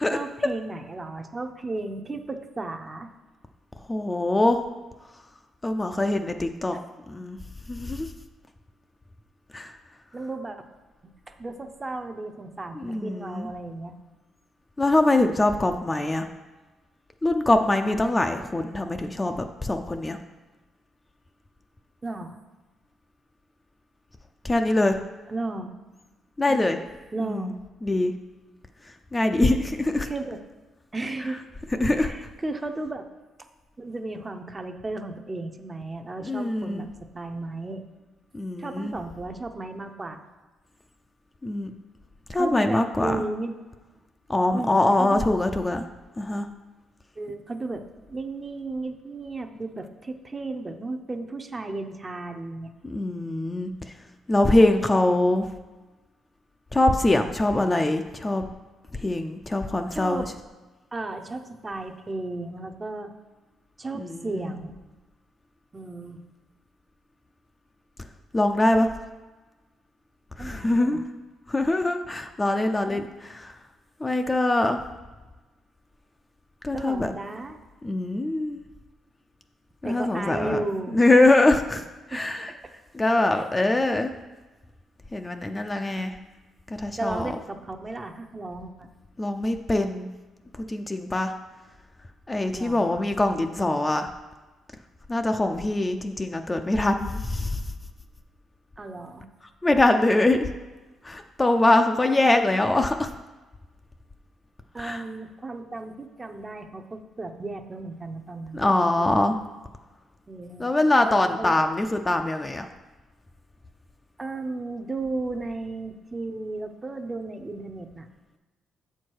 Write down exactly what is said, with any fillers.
ชอบเพลงไหนเหรอชอบเพลงที่ปรึกษาโหเออหมอเคยเห็นในติ๊กต็อกมันดูแบบดูเศร้าๆดีสงสารศิลปินเราอะไรอย่างเงี้ยแล้วทำไมถึงชอบก๊อปไมค์อะรุ่นก๊อปไมค์มีตั้งหลายคนทำไมถึงชอบแบบสองคนเนี้ยหรอแค่นี้เลยหรอได้เลยหรอดีง่ายดีคือแบบคือเขาดูแบบมันจะมีความคาแรคเตอร์ของตัวเองใช่ไหมแล้วชอบคนแบบสไตล์ไม้ชอบทั้งสองแต่ว่าชอบไม้มากกว่าชอบไม้มากกว่าอ๋ออ๋ออ๋อถูกแล้วถูกแล้วอ่าฮะเขาดูแบบนิ่งๆเงียบๆดูแบบเท่ๆแบบต้องเป็นผู้ชายเย็นชาดีเนี่ยอืมแล้วเพลงเขาชอบเสียงชอบอะไรชอบเพลงชอบความเศร้าอ่าชอบสไตล์เพลงแล้วก็ชอบเสียงอืมลองได้ปะรอเล่นรอเล่นไม่ก็ก็ถ้าแบบอืมก็ถ้าสงสัยแบบก็แบบเออเห็นวันนั้นนั่นละไงก็ถ้าชอบจะร้องกับเขาไม่ล่ะถ้าเขาร้องร้องไม่เป็นพูดจริงๆป่ะไอ้ที่บอกว่ามีกล่องดินสออ่ะน่าจะของพี่จริงๆอะเกิดไม่ทันอ๋อเหรอไม่ทันเลยโตมาเขาก็แยกแล้วอ่ะความจำที่จำได้เขาก็เกือบแยกแล้วเหมือนกันนะตอนนั้นอ๋อแล้วเวลาตอนตามนี่คือตามยังไงอ่ะดูในทีวีแล้วก็ดูในอินเทอร์เน็ตอ่ะ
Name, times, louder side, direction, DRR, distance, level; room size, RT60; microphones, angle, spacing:
voice 1, 0.1-3.1 6.7-6.8 10.1-10.6 11.3-14.0 22.0-22.4 25.3-25.7 26.5-26.7 27.1-27.6 30.0-30.4 30.9-31.5 31.8-33.1 33.8-37.8 38.6-40.2 42.3-43.5 44.5-45.3 47.2-52.7 59.9-60.3 60.9-63.1 63.8-64.7 65.7-66.2 68.7-68.8 70.4-71.0 72.9-73.1 76.7-77.6 79.8-81.0 82.1-82.2 83.3-83.5 87.0-88.9 92.5-93.1 98.8-99.3 104.7-109.4 110.3-110.6 111.4-111.6 114.2-118.1, right 2 dB, 25° right, 6 dB, 0.6 m, -34 dB
voice 2, 3.9-4.6 5.6-6.8 7.1-7.4 7.7-8.1 9.5-9.7 12.8-13.5 14.8-16.3 17.2-20.2 24.4-25.0 26.4-26.8 27.2-27.5 27.8-28.1 29.1-30.1 31.8-32.1 36.3-36.9 38.3-38.9 41.4-41.7 42.3-43.2 44.3-45.8 46.2-46.5 52.8-53.7 54.3-55.5 56.7-58.4 59.0-60.2 63.9-64.5 68.3-68.9 70.4-71.0 71.5-73.5 74.0-74.8 76.6-77.1 77.8-78.6 79.8-80.6 80.9-81.8 82.1-82.5 82.9-84.1 85.1-86.1 86.7-87.3 89.2-90.1 90.7-91.3 92.3-94.1 95.1-97.6 99.6-100.5 101.0-103.1 104.8-105.0 108.5-109.4 110.6-112.7, left 2 dB, 20° left, 6 dB, 0.4 m, -23 dB
7.1 x 4.6 x 4.6 m, 1.2 s
cardioid pair, 90°, 0 cm